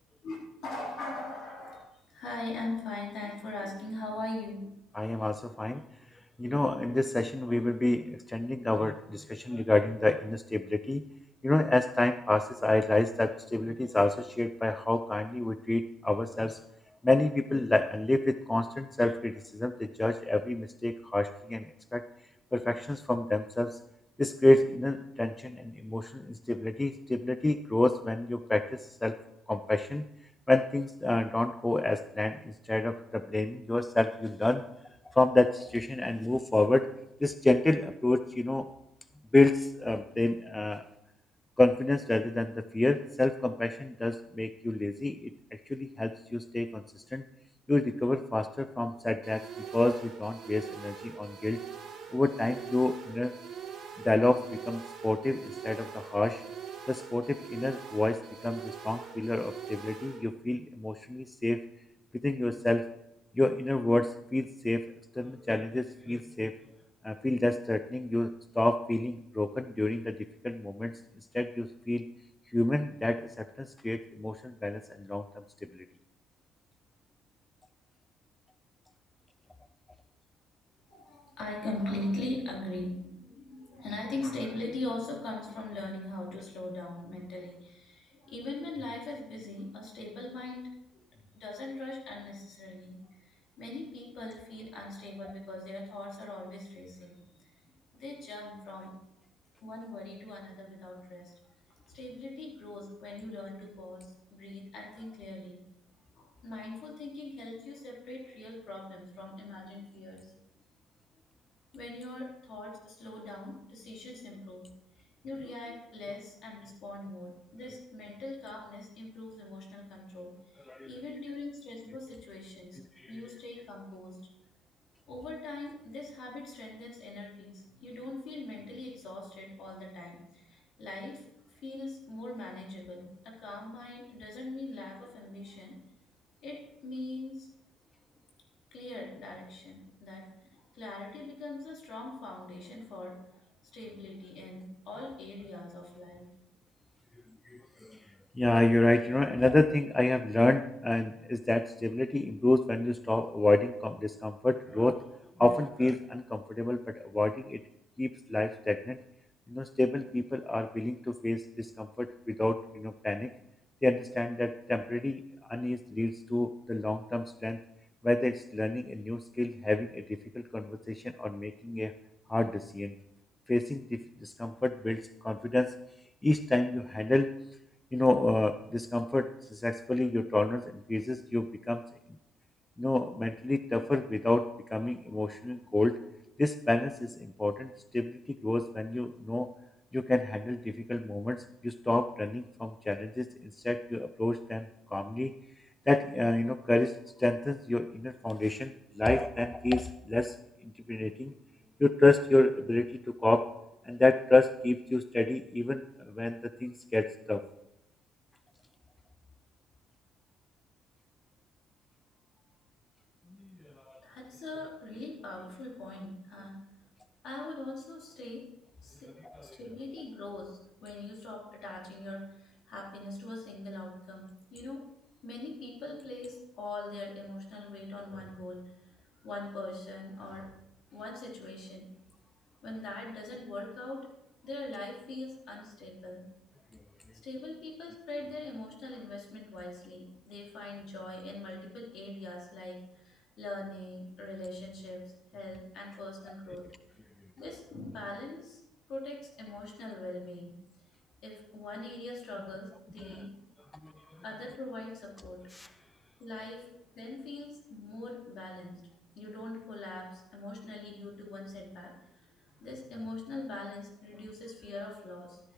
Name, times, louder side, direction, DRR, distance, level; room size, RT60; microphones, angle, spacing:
voice 1, 0.2-4.7 80.9-90.7 90.9-97.5 98.0-98.9 99.6-101.3 101.9-105.6 106.1-110.3 111.7-114.7 115.0-122.8 123.1-124.2 125.1-135.7 136.4-137.5 138.7-143.2 143.7-146.3 214.0-216.6 217.2-218.5 218.8-219.1 219.4-224.9 225.2-228.7 229.2-230.5 230.9-231.9 232.6-234.1 234.4-236.2 237.2-246.7 247.4-248.6 248.9-250.6 251.2-253.3 254.2-255.4 256.2-256.7 256.9-258.8 259.2-261.9 262.2-265.4, left 2 dB, 65° left, -2 dB, 3.6 m, -42 dB
voice 2, 4.9-5.8 6.4-11.0 11.4-16.6 17.0-22.1 22.5-23.8 24.2-29.2 29.5-30.0 30.5-34.6 35.0-36.9 37.2-38.7 39.3-40.9 41.6-47.2 47.7-49.5 49.7-51.6 52.1-53.3 54.0-56.4 56.9-61.6 62.1-62.9 63.3-64.8 65.2-66.6 67.0-70.2 70.4-71.0 71.3-72.1 72.5-75.4 75.7-75.8 120.7-120.9 123.0-123.1 147.5-148.0 148.3-155.1 155.4-157.6 158.0-159.0 159.5-163.3 163.8-167.6 168.0-171.9 172.3-173.0 173.5-175.8 176.2-177.3 177.9-181.8 182.8-186.0 186.4-189.5 189.9-193.3 193.6-195.3 195.9-200.4 200.6-201.3 201.8-203.5 203.8-207.4 213.4-213.6 213.9-214.0 219.2-219.6 253.0-253.2 253.8-254.0 255.5-255.7, left 2 dB, 15° left, 11 dB, 0.4 m, -29 dB
sound 1, 49.2-60.2, right 7 dB, 55° right, 2.0 m, -43 dB
13.0 x 10.0 x 3.1 m, 0.84 s
supercardioid pair, 85°, 0 cm